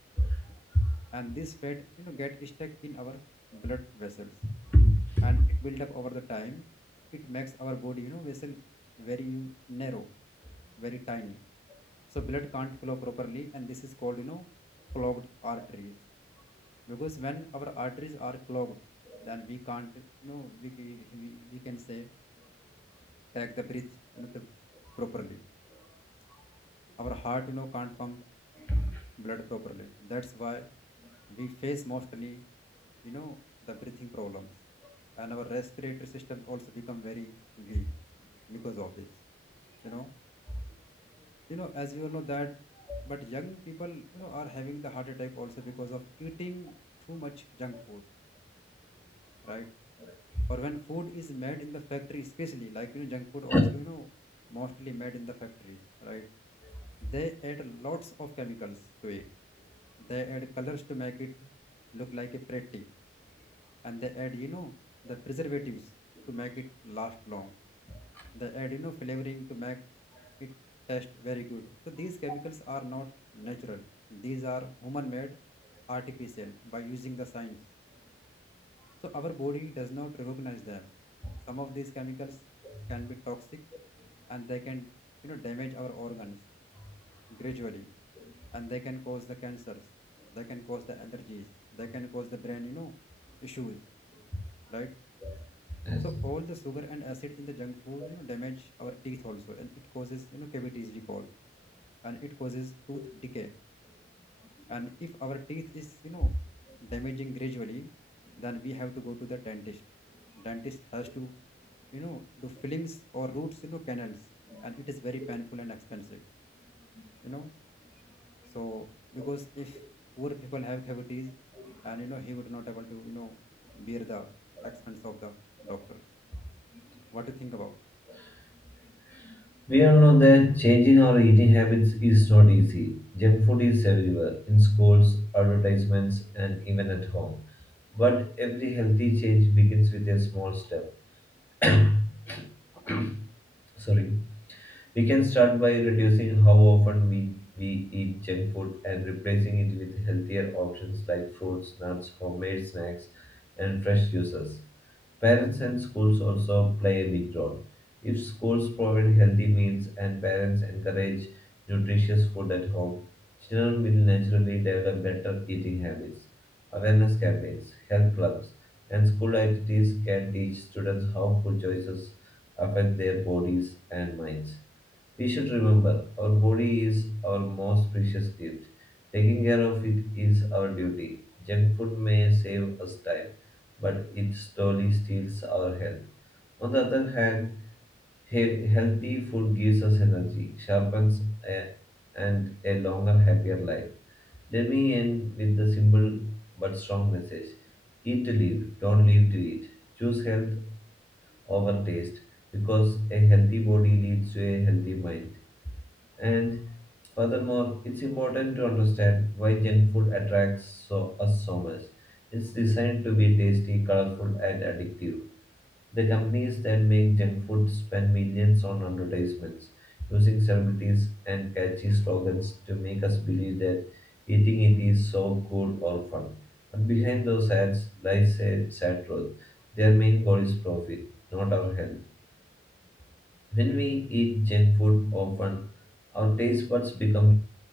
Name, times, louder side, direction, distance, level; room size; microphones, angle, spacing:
voice 1, 1.1-3.2 3.5-4.3 5.2-6.6 7.1-8.6 9.0-10.1 10.8-11.4 12.1-14.4 14.9-15.9 16.9-18.8 19.2-22.1 23.3-23.8 24.1-24.4 25.0-25.4 27.0-28.2 29.2-30.7 31.3-32.4 33.0-34.5 35.2-37.8 38.5-39.0 39.8-40.1 41.5-46.7 47.1-48.0 49.4-49.7 50.5-54.0 54.5-56.2 57.0-58.8 59.0-59.2 60.0-61.5 61.9-62.9 63.8-64.7 65.0-65.9 66.3-67.6 68.3-69.8 70.4-70.5 70.9-73.1 73.3-75.4 75.9-77.6 79.1-80.9 81.5-82.3 82.9-83.4 84.3-84.9 85.2-86.4 87.3-87.9 88.5-89.8 90.3-91.5 91.7-92.9 93.4-93.8 94.7-94.9 96.0-99.7 99.9-101.3 102.0-103.5 104.7-106.3 106.8-107.9 108.4-109.8 110.4-111.3 111.9-114.2 114.6-116.2 117.2-117.5 118.5-119.8 120.2-121.3 121.8-123.3 123.8-124.3 124.6-126.0 127.1-127.7, left 1 dB, 35° left, 1.7 m, -39 dB
voice 2, 4.7-5.3 19.2-19.3 28.7-29.0 42.9-43.0 47.7-47.8 50.0-50.5 53.5-53.6 56.6-56.7 81.2-81.3 88.2-88.3 95.2-95.4 95.9-96.2 98.0-98.1 102.9-103.1 114.5-114.6 119.2-119.3 121.7-121.8 124.6-124.7 128.1-128.4 129.1-129.4 129.7-137.4 137.9-140.9 141.6-142.5 142.8-143.2 143.8-153.3 153.6-154.6 155.2-157.6 158.0-161.3 161.7-163.1 163.4-166.2 166.7-168.5 168.9-172.1 172.6-174.6 175.2-178.6 179.1-183.3 183.8-186.1 186.6-187.6 188.3-191.7 192.1-193.9 194.5-197.5 198.0-199.7 200.0-200.7 201.5-202.1 202.5-205.4 206.2-206.7 207.2-211.9 212.3-215.3 215.9-223.9 224.3-226.4 226.7-231.1 231.3-232.0 233.5-235.7 236.1-237.3, left 1 dB, 10° left, 2.2 m, -24 dB
11.5 x 6.6 x 6.1 m
head